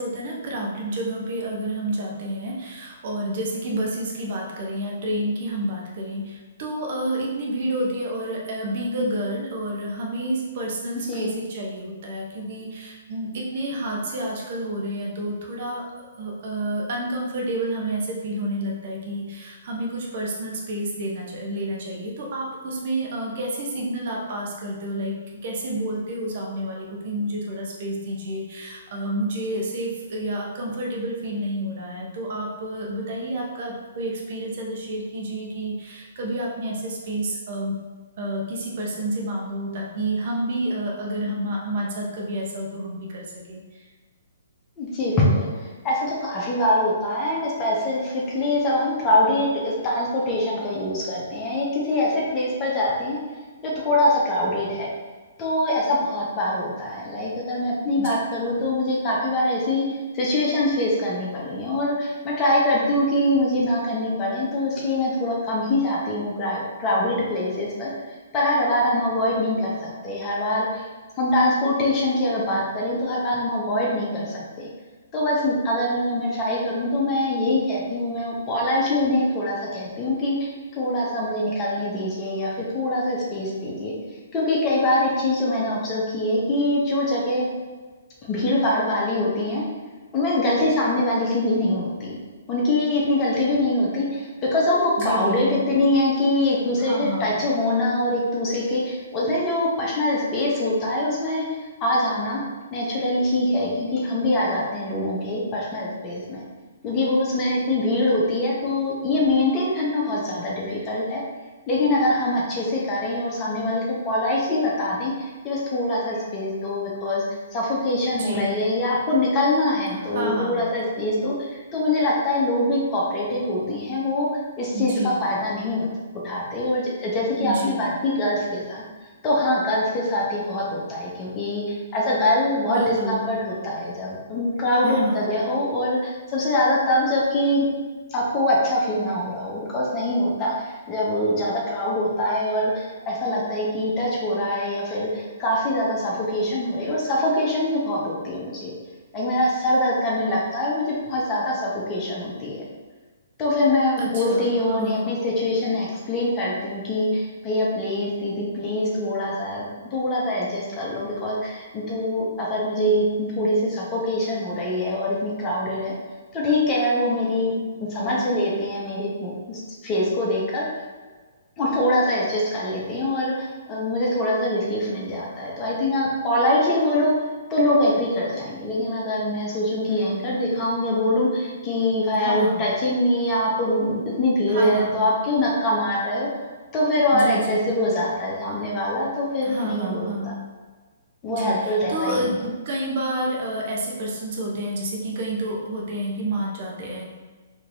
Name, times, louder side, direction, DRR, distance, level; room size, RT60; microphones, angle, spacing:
voice 1, 0.0-15.9 16.2-25.1 25.4-37.7 38.2-43.8 58.0-58.1 95.0-95.7 96.8-97.4 118.2-118.6 119.9-120.6 124.7-125.2 127.4-127.9 132.7-133.3 134.8-135.3 154.0-155.1 179.9-180.0 182.2-182.6 184.5-185.1 187.1-187.7 189.4-190.4 191.3-197.1, right 1 dB, 50° right, -1 dB, 0.9 m, -29 dB
voice 2, 44.8-45.5 45.8-53.2 53.6-54.9 55.4-59.8 60.1-67.9 68.3-70.8 71.2-74.7 75.1-83.9 84.3-87.5 88.2-89.6 90.1-92.2 92.5-101.5 101.8-102.4 102.7-106.4 106.8-111.2 111.7-117.2 117.5-124.3 124.6-125.9 126.2-128.8 129.2-137.7 138.1-148.7 149.1-152.6 153.4-159.6 159.9-165.9 166.3-167.5 167.8-170.7 171.6-177.1 177.5-186.3 186.7-190.3 191.2-192.2, left 1 dB, 25° left, -4 dB, 1.1 m, -23 dB
4.2 x 3.1 x 2.7 m, 1.4 s
hypercardioid pair, 130°, 0 cm